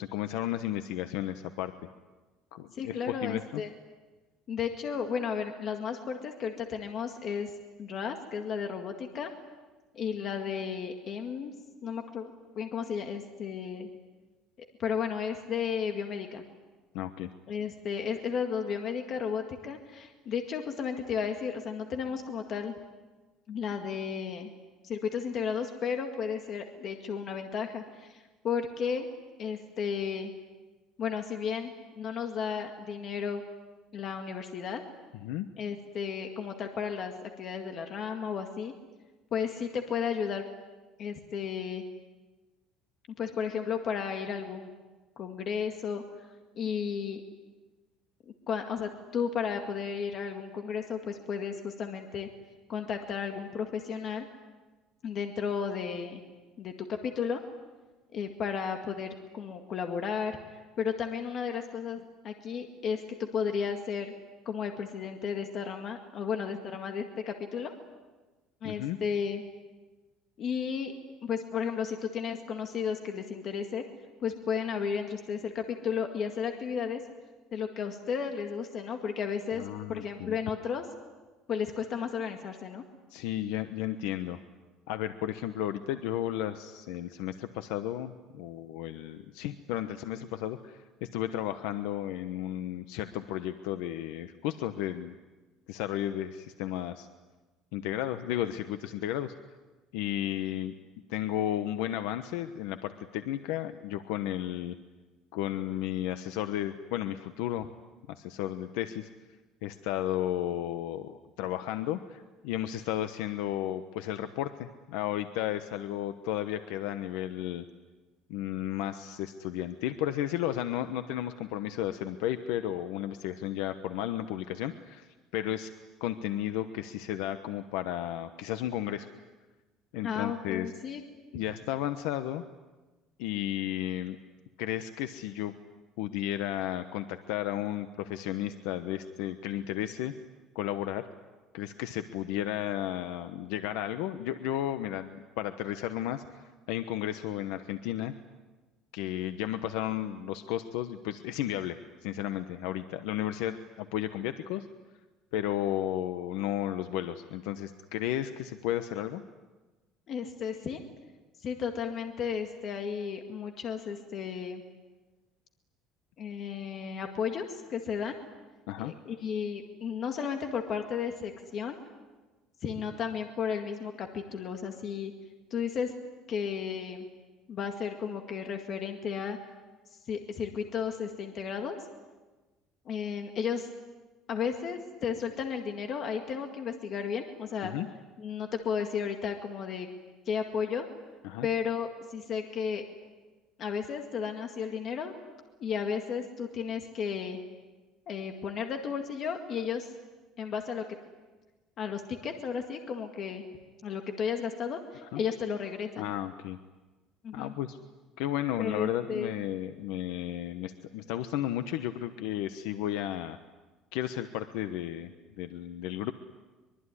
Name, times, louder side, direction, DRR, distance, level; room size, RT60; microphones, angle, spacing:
voice 1, 0.0-1.7 2.5-3.6 16.9-17.3 35.2-35.5 68.6-69.0 79.6-80.3 83.1-84.4 84.9-95.1 95.7-97.1 97.7-99.3 99.9-100.8 101.1-104.8 105.3-107.7 108.1-109.1 109.6-117.6 118.3-125.1 125.3-125.7 126.0-129.1 129.9-130.7 131.3-132.4 133.2-134.2 134.6-135.5 136.0-140.1 140.5-141.1 141.5-148.1 148.9-154.7 155.3-159.2 168.7-168.9 187.6-187.9 191.2-191.5 205.1-205.2 206.0-206.6 207.3-207.8 208.2-213.4 213.9-216.1, left 12 dB, 90° left, 9 dB, 1.1 m, -33 dB
voice 2, 2.7-3.7 4.5-7.5 7.8-9.3 9.9-11.5 11.8-12.3 12.6-13.9 14.8-16.4 17.5-22.8 23.5-24.5 24.8-29.1 29.4-30.3 31.0-33.4 33.9-34.8 35.6-38.7 39.3-40.4 41.0-41.8 43.2-44.7 45.2-46.0 46.6-47.2 48.3-52.3 52.7-54.3 55.0-56.2 56.6-57.4 58.1-60.4 60.8-64.1 64.5-67.7 68.6-69.4 70.4-70.9 71.2-73.8 74.2-77.0 77.5-80.9 81.5-82.8 130.0-131.0 160.1-160.8 161.4-164.6 166.2-168.2 168.8-171.8 172.6-175.1 175.5-175.9 176.3-177.1 177.5-179.4 180.1-181.8 182.9-183.7 184.3-187.7 188.2-189.9 190.3-190.9 191.4-192.8 193.6-195.1 195.6-197.4 198.1-199.9 200.4-200.8 201.8-203.4 203.8-206.1 207.2-207.5 208.6-209.3, left 7 dB, 35° left, 5 dB, 2.0 m, -33 dB
24.5 x 23.0 x 9.9 m, 1.2 s
cardioid pair, 165°, 0 cm